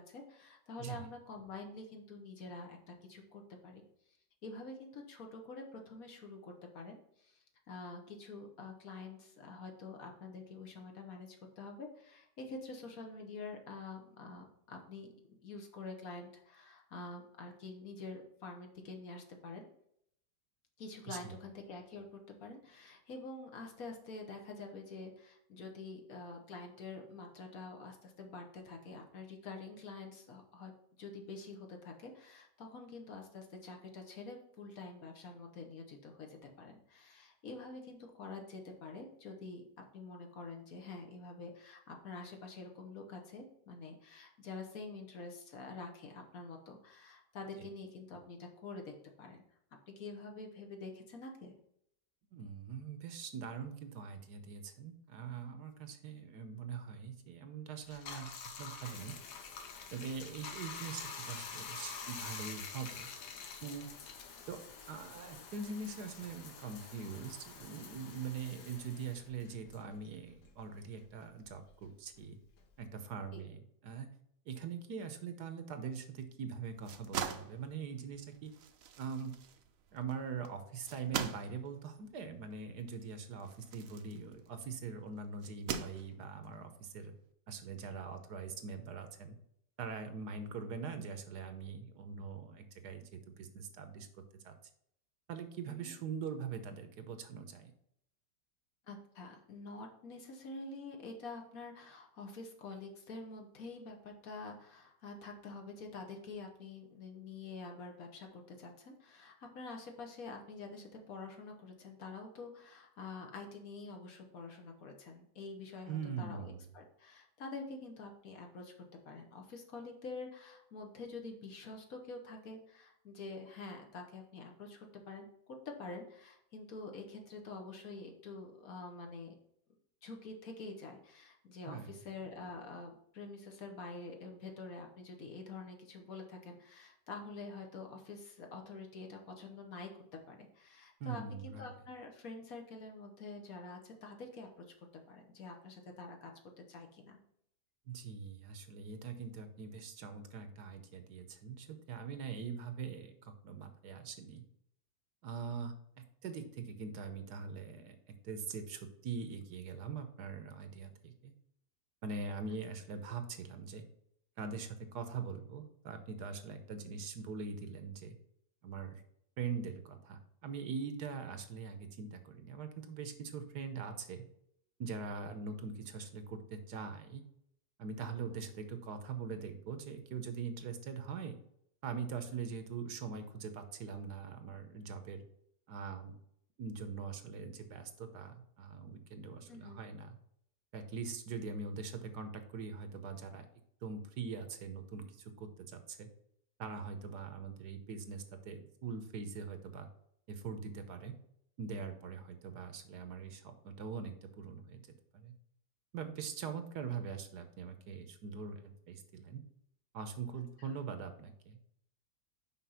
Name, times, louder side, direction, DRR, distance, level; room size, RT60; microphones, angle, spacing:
voice 1, 0.0-3.8 4.4-19.7 20.8-30.7 31.0-39.6 39.9-49.4 49.9-51.5 73.3-73.4 95.7-95.9 98.9-118.7 119.0-129.3 130.0-144.6 145.1-147.2 189.5-189.8 210.6-210.8, left 3 dB, 60° left, 3 dB, 1.5 m, -47 dB
voice 2, 52.3-58.3 58.6-59.1 59.9-63.1 63.6-63.9 64.5-64.6 64.9-72.4 72.8-73.6 73.8-74.1 74.4-78.5 79.0-79.3 79.9-87.1 87.5-89.4 89.8-94.6 95.3-97.7 115.9-116.6 131.7-131.9 141.0-141.7 147.9-154.4 155.2-161.3 162.0-163.8 164.4-168.1 168.6-169.0 169.4-174.2 174.8-177.2 177.8-181.4 181.8-185.2 185.7-186.2 186.6-190.2 190.7-193.5 193.8-196.1 196.6-199.9 200.3-201.1 201.6-204.8 205.1-205.3 205.9-209.4 209.9-211.6, right 5 dB, 80° right, 8 dB, 1.5 m, -42 dB
Bathtub (filling or washing), 57.8-70.7 71.0-72.8, left 5 dB, 80° left, 1.6 m, -47 dB
sound 1, 76.7-84.8 85.4-86.5, right 7 dB, 65° right, 1.0 m, -43 dB
5.9 x 5.0 x 5.6 m, 0.71 s
omnidirectional pair, 1.7 m